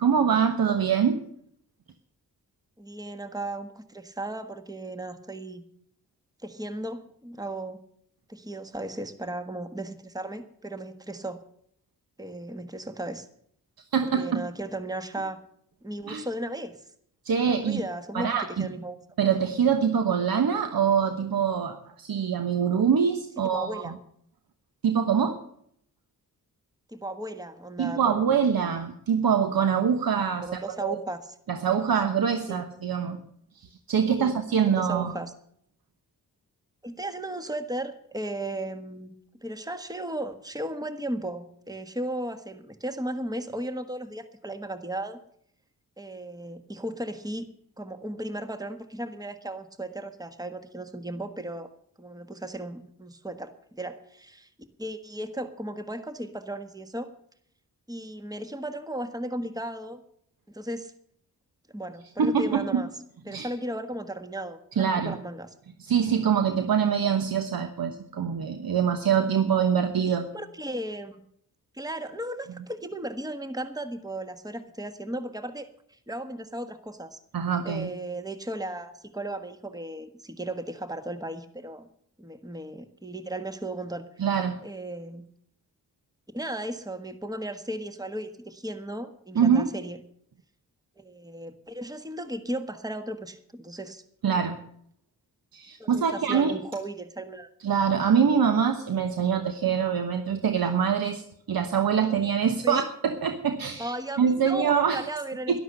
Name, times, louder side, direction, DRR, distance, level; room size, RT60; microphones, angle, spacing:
voice 1, 0.0-1.2 13.9-14.4 16.1-16.3 17.2-17.8 18.1-18.7 19.2-23.9 24.8-25.4 27.8-31.0 31.5-33.2 33.6-35.1 62.2-62.8 63.3-63.5 64.8-65.2 65.8-70.3 77.3-77.9 84.2-84.6 89.3-89.7 94.2-94.6 95.5-96.6 97.6-103.9 104.2-105.1 105.5-105.6, right 7 dB, 70° right, 7 dB, 1.2 m, -24 dB
voice 2, 2.8-5.6 6.4-7.8 8.3-11.4 12.2-13.3 14.2-15.4 15.8-16.8 17.3-19.0 23.4-23.9 26.9-28.2 30.4-31.2 32.5-32.6 34.2-34.3 34.7-35.3 36.8-39.1 39.4-45.2 46.0-47.5 47.8-51.7 52.0-54.5 54.8-57.1 57.9-60.0 60.5-60.9 61.7-62.9 63.3-65.5 70.1-71.2 71.7-77.2 77.6-81.9 82.2-84.0 84.6-85.3 86.3-90.0 91.0-94.0 95.8-97.5 102.6-102.8 103.8-105.6, right 1 dB, 10° right, 8 dB, 1.4 m, -35 dB
12.5 x 11.5 x 6.7 m, 0.68 s
cardioid pair, 50°, 36 cm